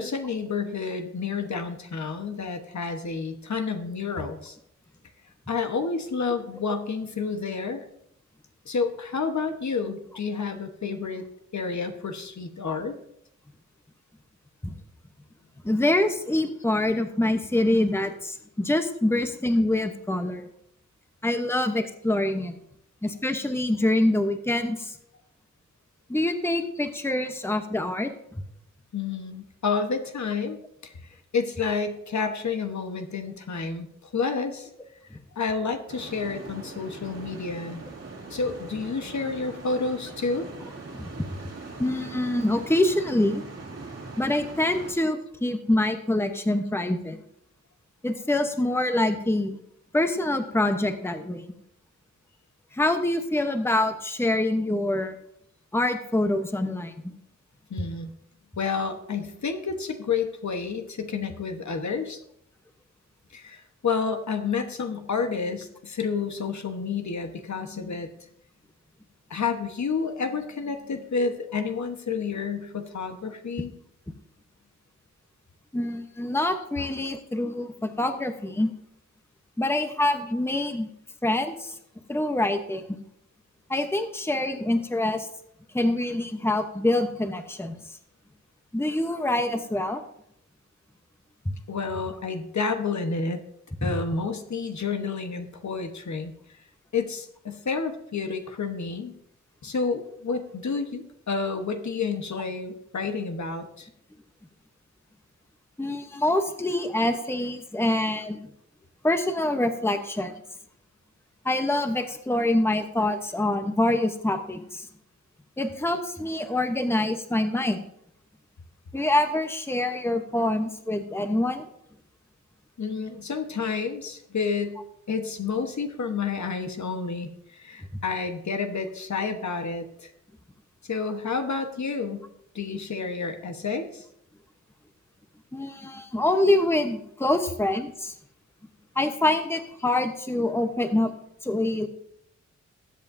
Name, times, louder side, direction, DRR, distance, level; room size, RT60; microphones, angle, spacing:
voice 1, 0.0-4.6 5.5-7.8 8.7-11.3 11.5-13.0 28.9-30.9 31.3-34.7 35.3-37.8 38.3-40.5 57.7-58.1 58.6-62.2 63.3-68.1 69.3-73.7 91.7-93.4 93.8-96.3 96.9-99.1 99.6-103.9 122.8-124.8 125.1-130.1 130.9-132.3 132.5-134.0, left 5 dB, 70° left, 6 dB, 1.2 m, -30 dB
voice 2, 15.6-20.5 21.2-22.5 23.0-25.0 26.1-28.1 35.1-35.2 40.9-41.3 41.8-43.4 44.2-47.2 48.0-49.5 49.9-51.4 52.7-55.1 55.7-56.9 74.1-74.2 75.7-78.7 79.6-80.9 81.2-81.8 82.1-82.8 83.7-85.3 85.7-87.8 88.7-90.0 93.8-94.0 105.8-108.4 109.0-110.3 111.4-114.9 115.6-117.8 118.9-121.7 135.5-138.1 139.0-141.1 141.4-141.9, left 1 dB, 10° left, 7 dB, 0.9 m, -25 dB
sound 1, 35.9-44.9, right 3 dB, 55° right, 2.1 m, -41 dB
20.0 x 8.1 x 2.7 m, 0.72 s
wide cardioid pair, 120°, 29 cm